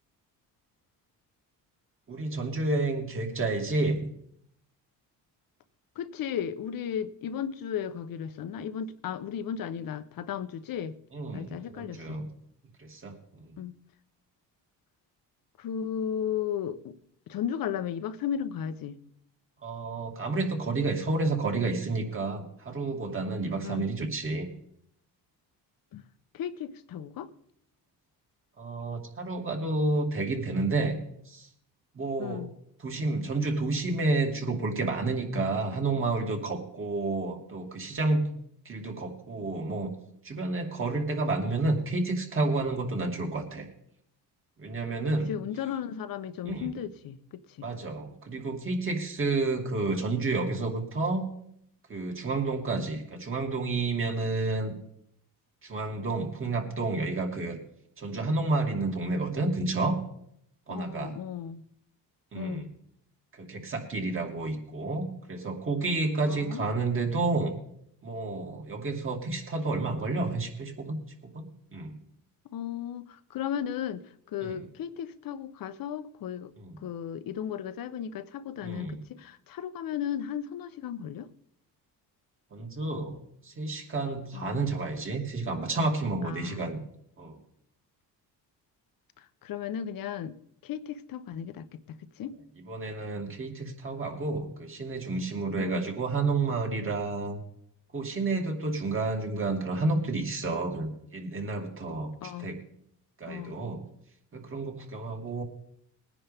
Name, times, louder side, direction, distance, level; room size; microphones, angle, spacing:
voice 1, 2.1-4.1 11.1-12.3 12.8-13.4 19.6-24.5 28.6-31.0 31.2-31.5 31.9-32.5 32.8-38.3 38.6-39.9 40.2-43.7 44.6-45.3 46.4-46.7 47.6-51.3 51.9-54.7 55.6-57.6 58.0-60.0 60.7-61.2 62.3-62.7 63.3-67.6 68.0-72.0 74.4-74.6 76.6-76.7 78.6-79.0 82.5-86.8 87.2-87.4 92.7-97.4 97.9-102.6 103.2-103.8 104.3-105.4, right 3 dB, 35° right, 2.7 m, -30 dB
voice 2, 5.9-11.0 11.3-12.2 13.6-13.8 15.6-17.0 17.3-19.0 23.6-23.9 25.9-26.0 26.3-27.3 32.2-32.5 45.3-47.7 60.7-61.6 62.3-62.7 66.3-66.7 72.4-81.3 84.3-84.7 86.2-86.8 89.2-92.4 95.5-95.8 101.9-102.5 103.3-103.6, left 9 dB, 60° left, 1.0 m, -35 dB
20.0 x 10.0 x 3.6 m
cardioid pair, 105°, 38 cm